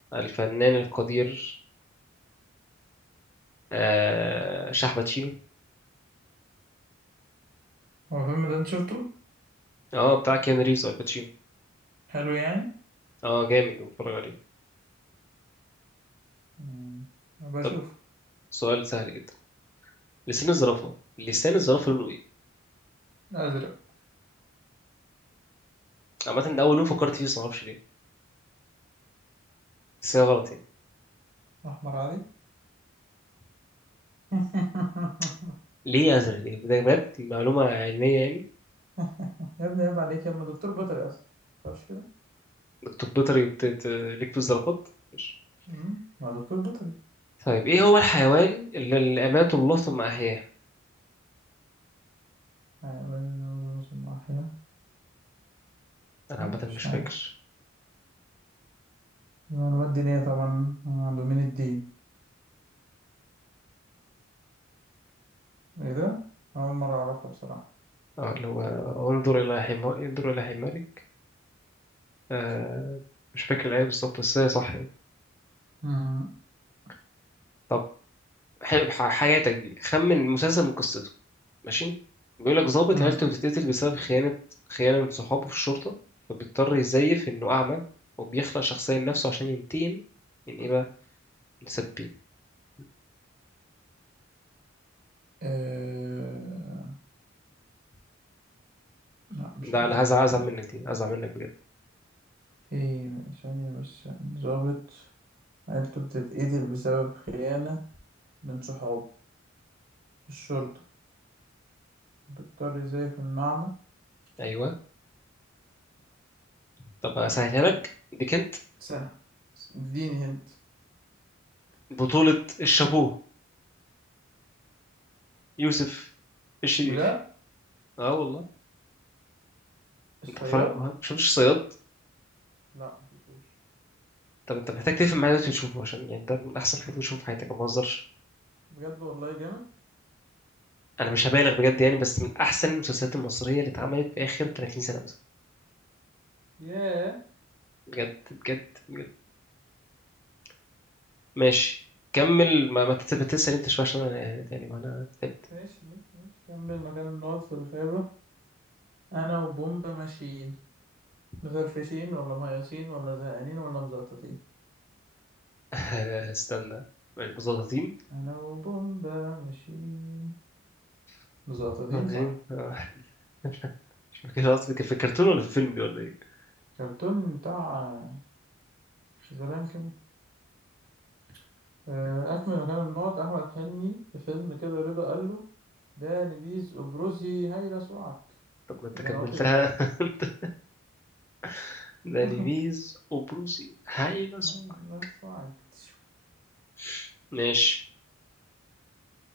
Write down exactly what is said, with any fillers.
الفنان القدير آه، شحبة شيرو. هو الفيلم ده انت شفته؟ اه، بتاع كيان ريفز والباتشينو. حلو يعني. اه، جامد، بتفرج عليه. مم. طب، بشوف. سؤال سهل جدا. لسان الزرافة لسان الزرافة لونه ايه؟ ازرق. عامة ده أول لون فكرت فيه، بس معرفش ليه. بس هي غلط يعني. احمر عادي. ليه أزرق؟ ليه؟ ده بجد دي معلومة علمية يعني. يا ابني عيب عليك يا ابني، دكتور بيطري اصلا. متعرفش كده؟ دكتور بيطري بت... بت... ليك في الزرافات؟ مش. مم. ما دكتور بيطري. طيب، ايه هو الحيوان اللي اللي أماته الله ثم أحياه؟ حيوان ثم أحيا. أنا لا عامة مش مش عارف. فاكر. معلومات دينية طبعا، معلومين الدين. ايه ده؟ أول مرة أعرفها بصراحة. اه، اللي هو انظر إلى حمار انظر إلى حمارك. آه مش فاكر الآية بالظبط، بس هي صح يعني. مم. طب، حلو، ح- حياتك دي خمن مسلسل من قصته. ماشي. بيقول لك ضابط عيلته مم. بتتقتل بسبب خيانة خيانة من صحابه في الشرطة، فبيضطر يزيف إنه أعمى، وبيخلق شخصية لنفسه عشان ينتقم من إيه بقى؟ مسبي. آه... لا مش ده أنا عارف. هزعل هزعل منك دي هزعل منك بجد. ايه، ثانية بس. ظابط عيلته بتتقتل بسبب خيانة من صحابه في الشرطة، بيضطر يزيف النعمة. أيوه. طب أسهلها لك دي كانت سهل. اديني هنت. بطولة الشابوه يوسف الشريف. لا. اه والله. انت فرق الصياد. ما شفتش صياد؟ لا مشفتوش. طب انت محتاج تقفل معايا دلوقتي تشوفه، عشان يعني ده من احسن حاجه تشوفه في حياتك، ما بهزرش. بجد والله جامد. انا مش هبالغ بجد يعني، بس من احسن المسلسلات المصريه اللي اتعملت في اخر ثلاثين سنه مثلا. ياه. بجد بجد بجد. ماشي، كمل. ما, ما تت- بتسأل انت شويه عشان انا يعني ما انا تعبت. ماشي ماشي ماشي، كمل. مكان نقعد في الغابة، أنا وبومبا ماشيين، مفرفشين ولا مهيصين ولا زهقانين ولا مزقططين. استنى. المظبطين. أنا وبومبا ماشيين مزقططين صح. مظبطين. مش فاكر اصلا كان في الكرتون ولا في الفيلم دي ولا ايه. كرتون بتاع زمان كده. آه، أكمل مكان النقط. أحمد حلمي في فيلم كده رضا قال له ده نبيذ أبرزي هيدا سعاد. طب ما انت اللي هو كده. كملتها. ده لبيز وبروسي هاي مسمع. هيدا سعاد. ماشي.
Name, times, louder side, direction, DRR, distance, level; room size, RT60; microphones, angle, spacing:
voice 1, 0.1-1.5 3.7-5.3 9.9-11.3 13.2-14.3 18.5-19.1 20.3-20.9 21.2-22.2 26.3-27.7 30.0-30.4 35.9-38.4 43.0-44.6 45.2-45.3 47.5-50.4 56.3-57.3 68.2-70.7 72.3-73.0 73.3-74.9 77.7-77.8 78.6-81.0 81.6-81.9 82.4-84.3 84.7-85.9 86.3-87.8 88.2-90.0 90.5-90.8 91.7-92.1 99.6-101.5 114.4-114.7 117.0-117.7 118.1-118.4 121.9-123.1 125.6-126.1 126.6-127.0 128.0-128.4 130.3-131.6 134.5-138.0 141.0-145.1 147.9-148.1 148.4-148.6 148.9-149.0 151.4-151.7 152.1-155.1 165.7-166.8 167.2-167.9 171.9-172.8 174.4-176.1 188.8-190.3 191.4-192.8 193.1-194.5 196.8-197.8, left 1 dB, 15° left, 3 dB, 0.7 m, -25 dB
voice 2, 8.1-9.1 12.1-12.7 16.6-17.0 17.4-17.9 23.3-23.7 31.6-32.2 34.3-35.5 39.0-41.2 41.6-42.0 45.7-47.0 52.8-54.5 56.4-57.1 59.5-61.8 65.7-66.2 66.5-67.6 75.8-76.3 82.9-83.2 95.4-97.0 99.3-100.0 100.3-100.5 102.7-105.1 105.7-107.8 108.4-109.0 110.3-110.7 112.4-113.7 117.3-117.8 118.8-119.1 119.6-120.5 126.8-127.2 130.2-130.8 132.7-132.9 133.3-133.4 136.9-137.0 138.7-139.6 146.6-147.2 155.5-158.1 159.1-160.5 161.4-164.4 168.1-170.3 171.5-172.3 176.8-178.2 179.2-179.9 181.9-185.4 186.0-188.1 188.9-189.6 192.2-192.5 194.1-194.2 194.4-195.9, right 1 dB, 50° right, 0 dB, 1.2 m, -32 dB
4.7 x 2.4 x 4.1 m, 0.43 s
head